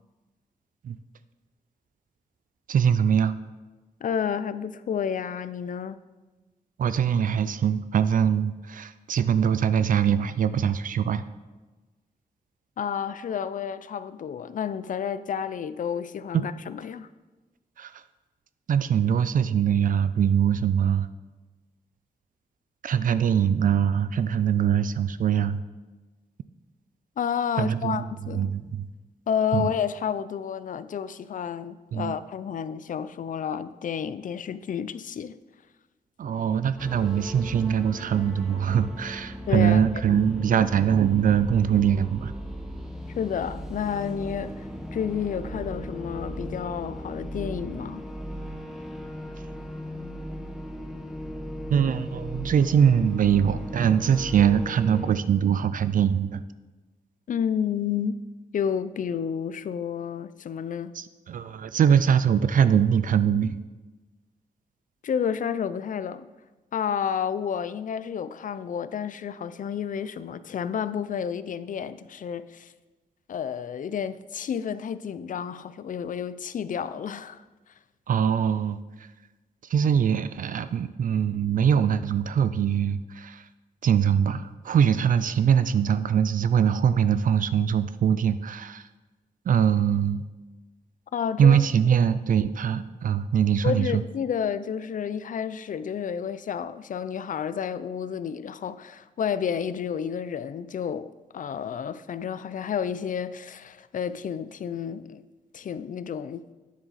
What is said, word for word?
最近怎么样？呃，还不错呀，你呢？我最近也还行，反正基本都宅在家里吧，也不想出去玩。啊，是的，我也差不多。那你宅在家里都喜欢干什么呀？那挺多事情的呀，比如什么看看电影啊，看看那个小说呀，啊，这反正都样子。嗯呃，我嗯也差不多呢，就喜欢呃嗯。看看小说了、电影、电视剧这些。哦，那看来我们的兴趣应该都差不多，可对呀，能可能比较宅的人的共同点吧。是的。那你最近有看到什么比较好的电影吗？嗯，最近没有，但之前看到过挺多好看电影的。嗯，就比如说什么呢？呃，这个杀手不太冷，你看过没？这个杀手不太冷啊，我应该是有看过，但是好像因为什么前半部分有一点点就是，呃，有点气氛太紧张，好像我就我就弃掉了。哦，其实也嗯没有那种特别紧张吧，或许他的前面的紧张可能只是为了后面的放松做铺垫。嗯，啊，主因为要前面对他，嗯，你你说我你说。只记得就是一开始就有一个小小女孩儿在屋子里，然后外边一直有一个人就，呃，反正好像还有一些呃挺挺挺那种。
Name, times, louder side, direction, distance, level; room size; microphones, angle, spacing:
voice 1, 2.7-3.3 6.8-11.2 17.8-18.0 18.7-21.1 22.8-25.6 27.6-28.0 28.3-28.9 29.5-29.7 31.9-32.2 36.2-42.3 51.7-56.4 60.9-63.6 78.1-79.1 79.7-83.5 83.8-88.9 89.5-90.2 91.4-94.0, right 8 dB, 70° right, 0.4 m, -22 dB
voice 2, 4.0-6.0 12.8-17.1 27.2-28.5 29.3-35.4 39.5-39.8 40.1-40.2 43.2-48.1 57.3-58.2 58.5-61.0 65.0-66.2 66.7-72.7 73.3-77.4 91.1-91.9 93.6-105.2 105.5-106.5, left 8 dB, 65° left, 0.4 m, -30 dB
sound 1, 36.8-55.2, equal, 5° right, 1.2 m, -37 dB
9.6 x 7.1 x 4.1 m
wide cardioid pair, 100°, 15 cm